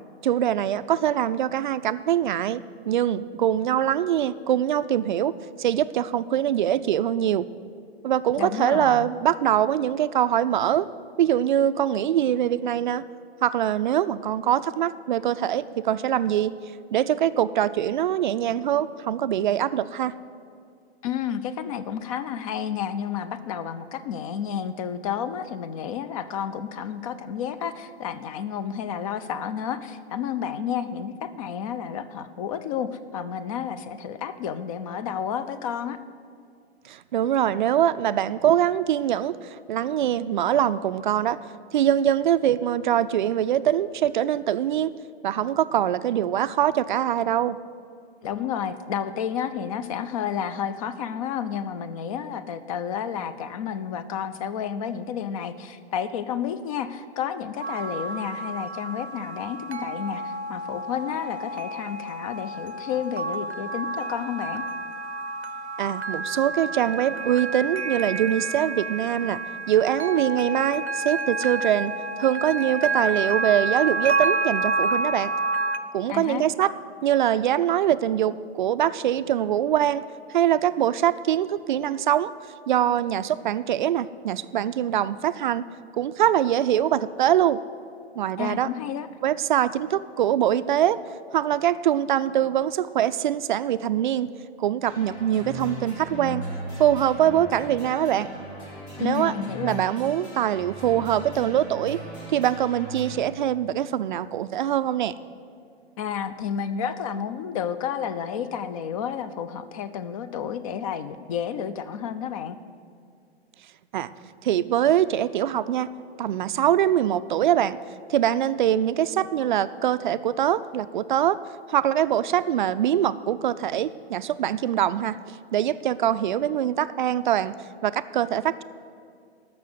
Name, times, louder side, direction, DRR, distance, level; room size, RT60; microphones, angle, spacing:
voice 1, 0.2-5.3 5.6-7.5 8.0-10.9 11.2-13.0 13.4-16.5 16.9-20.1 36.9-41.4 41.7-44.9 45.2-47.6 65.8-69.4 69.7-71.9 72.2-75.3 75.9-76.7 77.0-80.0 80.3-82.3 82.7-85.6 85.9-87.6 88.2-88.7 89.2-91.0 91.3-94.3 94.6-96.4 96.8-98.3 99.0-99.3 99.6-102.0 102.3-105.1 113.9-114.1 114.4-115.9 116.2-117.8 118.1-121.4 121.7-125.2 125.5-127.5 127.8-128.6, right 11 dB, 45° right, 14 dB, 0.4 m, -23 dB
voice 2, 8.4-9.1 21.0-36.0 48.2-64.6 76.1-76.4 88.4-89.1 99.0-99.8 106.0-112.6, left 8 dB, 35° left, 14 dB, 0.6 m, -31 dB
sound 1, 57.6-75.8, right 3 dB, 80° right, 0.7 m, -29 dB
sound 2, 94.8-103.1, right 2 dB, 80° left, 3.6 m, -38 dB
13.5 x 6.3 x 8.2 m, 2.3 s
figure-of-eight pair, 115°, 33 cm